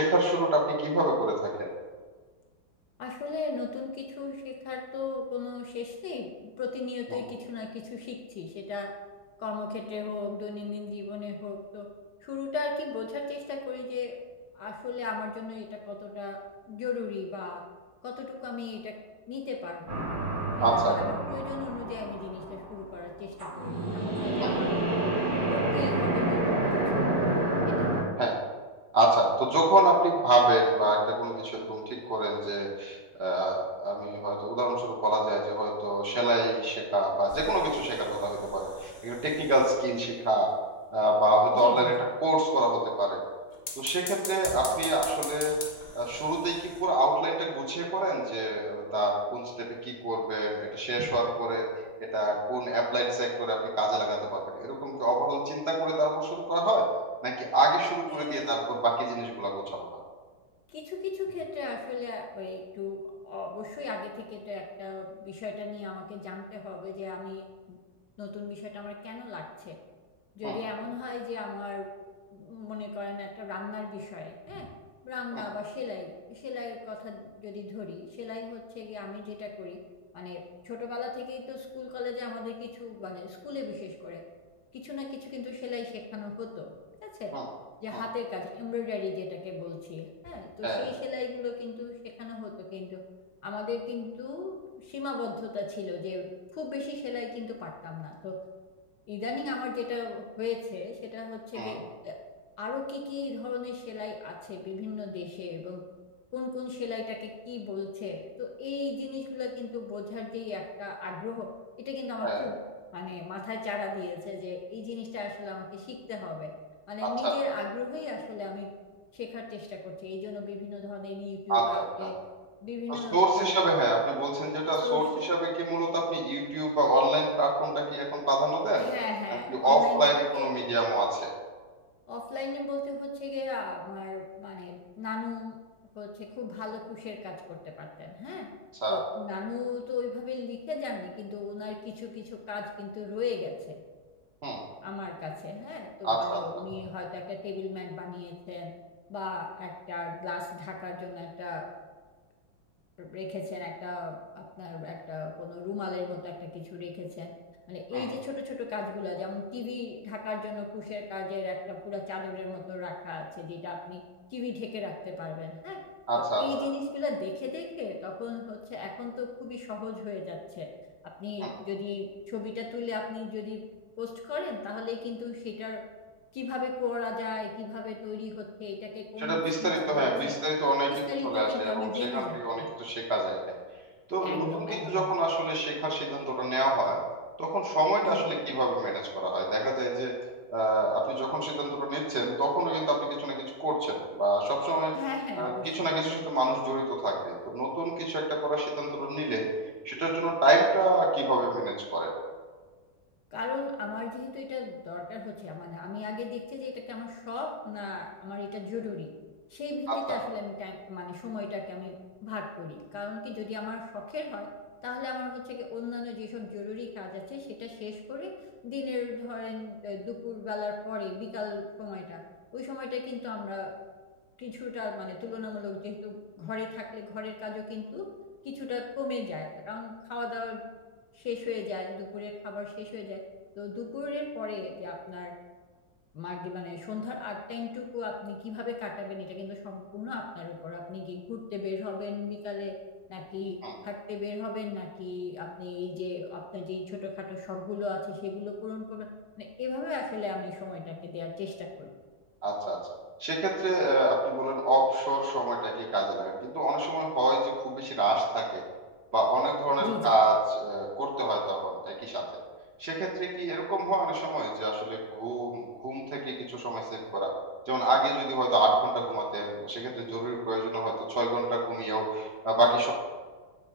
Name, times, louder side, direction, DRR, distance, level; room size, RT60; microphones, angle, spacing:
voice 1, 0.0-1.7 7.1-7.2 20.6-21.0 24.4-24.5 28.2-28.3 28.9-40.5 40.9-43.2 43.8-45.5 45.9-51.6 52.1-56.8 57.2-59.9 70.4-70.6 75.3-75.4 87.3-87.4 87.9-88.0 90.6-90.9 101.5-101.8 112.2-112.4 117.0-117.4 121.5-122.1 122.9-128.8 129.5-131.3 138.8-139.0 144.4-144.6 146.0-146.4 157.9-158.1 166.1-166.7 171.4-171.5 179.2-180.9 181.2-183.6 184.1-187.0 187.4-190.1 190.5-194.9 195.4-199.4 199.8-202.1 209.9-210.2 243.6-243.7 252.4-252.8 253.2-258.6 259.1-262.2 262.8-267.3 267.7-272.9, right 1 dB, 55° right, -1 dB, 0.7 m, -27 dB
voice 2, 3.0-8.9 9.4-11.9 12.2-14.1 14.5-16.4 16.7-17.6 18.0-19.0 19.3-20.2 20.5-24.7 25.5-28.0 41.5-42.1 58.0-58.5 60.7-67.8 68.2-69.8 70.4-71.9 72.3-74.7 75.0-79.8 80.1-84.2 84.7-86.7 87.0-87.3 87.8-93.0 93.4-98.4 99.1-102.2 102.6-105.8 106.3-111.5 111.8-112.6 112.9-116.5 116.9-118.7 119.1-122.2 122.6-123.7 124.8-125.4 128.7-130.7 132.1-135.6 135.9-138.5 138.9-143.8 144.8-148.7 149.1-151.7 153.0-157.3 157.7-164.0 164.3-165.8 166.1-170.7 171.0-173.6 174.0-175.8 176.3-180.3 180.9-182.7 184.2-185.2 188.0-188.4 194.9-196.1 203.3-209.1 209.5-212.0 212.2-214.5 214.8-218.3 218.6-222.2 222.5-223.7 224.4-228.1 228.4-230.7 231.1-233.2 233.6-235.3 236.1-242.7 243.1-243.6 243.8-249.1 249.4-251.9 259.8-260.1, left 4 dB, 70° left, 3 dB, 1.1 m, -36 dB
sound 1, 19.9-23.1 23.4-28.0, right 2 dB, 35° right, 0.9 m, -29 dB
sound 2, 37.3-40.1 43.5-46.8, left 3 dB, 40° left, 0.6 m, -41 dB
7.7 x 3.5 x 4.5 m, 1.4 s
omnidirectional pair, 2.1 m